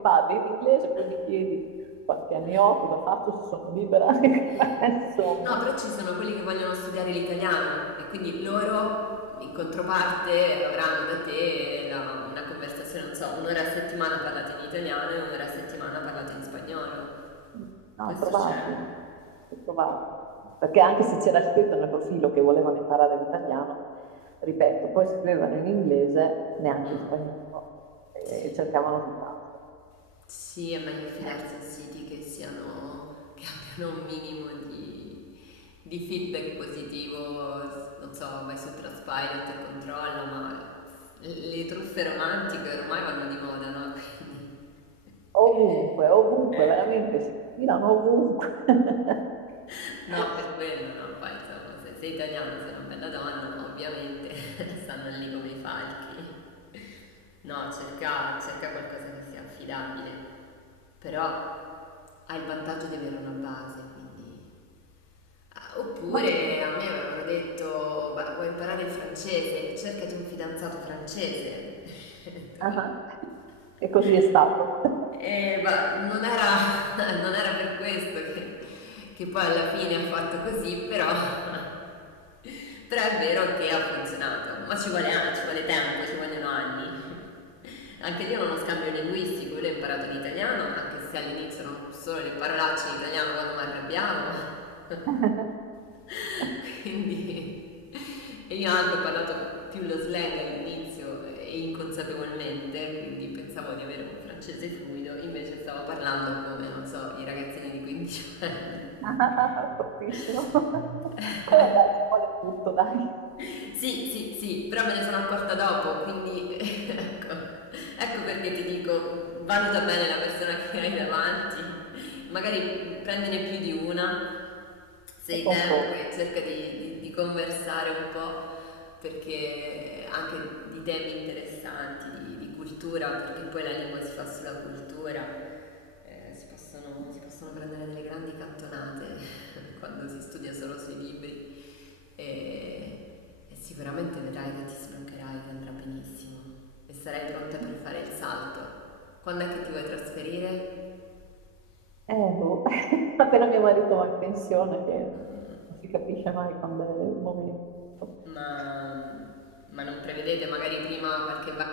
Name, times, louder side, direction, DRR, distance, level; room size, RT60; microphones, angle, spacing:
voice 1, 0.0-1.6 2.1-5.5 17.5-17.6 18.0-18.8 19.7-20.0 20.6-23.8 24.4-27.6 28.1-29.4 31.2-31.3 45.3-47.3 47.6-49.2 50.1-50.3 66.1-66.2 72.6-72.9 73.2-73.3 73.8-75.0 95.1-95.5 96.4-96.5 109.0-111.0 111.3-113.1 125.5-125.8 152.1-155.1 155.9-157.6, right 7 dB, 45° right, 8 dB, 0.8 m, -23 dB
voice 2, 5.2-17.1 18.1-18.8 26.8-27.1 28.3-28.6 30.3-40.7 41.2-44.5 46.5-46.7 49.7-56.3 56.7-57.0 57.4-60.2 61.0-61.5 62.3-64.4 65.6-72.8 74.0-74.3 75.2-81.7 82.4-87.2 87.6-95.1 96.1-97.5 97.9-108.8 110.1-110.5 111.2-111.7 113.4-117.5 117.7-124.3 125.2-135.7 136.0-143.0 143.5-146.5 146.9-148.7 149.2-150.6 155.1-155.6 158.2-159.3 159.7-161.6, left 4 dB, 80° left, -1 dB, 2.2 m, -31 dB
7.9 x 6.5 x 6.7 m, 2.2 s
supercardioid pair, 120°, 48 cm